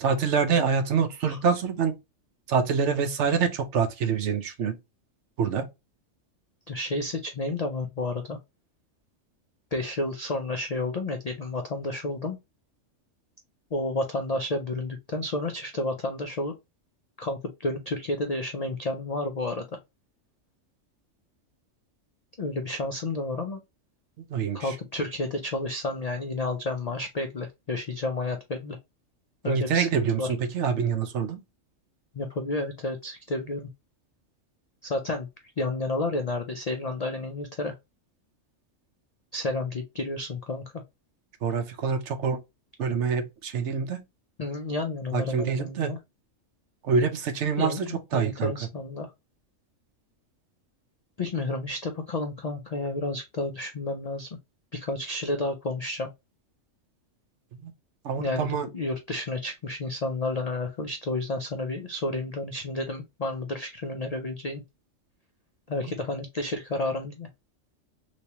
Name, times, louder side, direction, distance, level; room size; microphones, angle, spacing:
voice 1, 0.0-1.9 2.5-4.8 5.4-5.7 24.3-24.7 29.4-31.4 41.4-42.4 42.8-44.0 45.1-45.9 46.8-48.5 57.6-57.7 58.0-58.7, right 6 dB, 65° right, 0.9 m, -26 dB
voice 2, 6.7-8.4 9.7-12.4 13.7-16.5 17.2-19.6 22.4-23.6 24.5-28.8 29.4-29.9 30.2-30.3 32.1-33.7 34.8-35.3 35.6-37.8 39.3-40.6 44.4-46.0 47.6-49.1 51.2-54.3 54.7-56.1 58.2-64.6 65.7-67.3, left 2 dB, 60° left, 0.4 m, -31 dB
3.3 x 3.0 x 2.8 m
omnidirectional pair, 1.3 m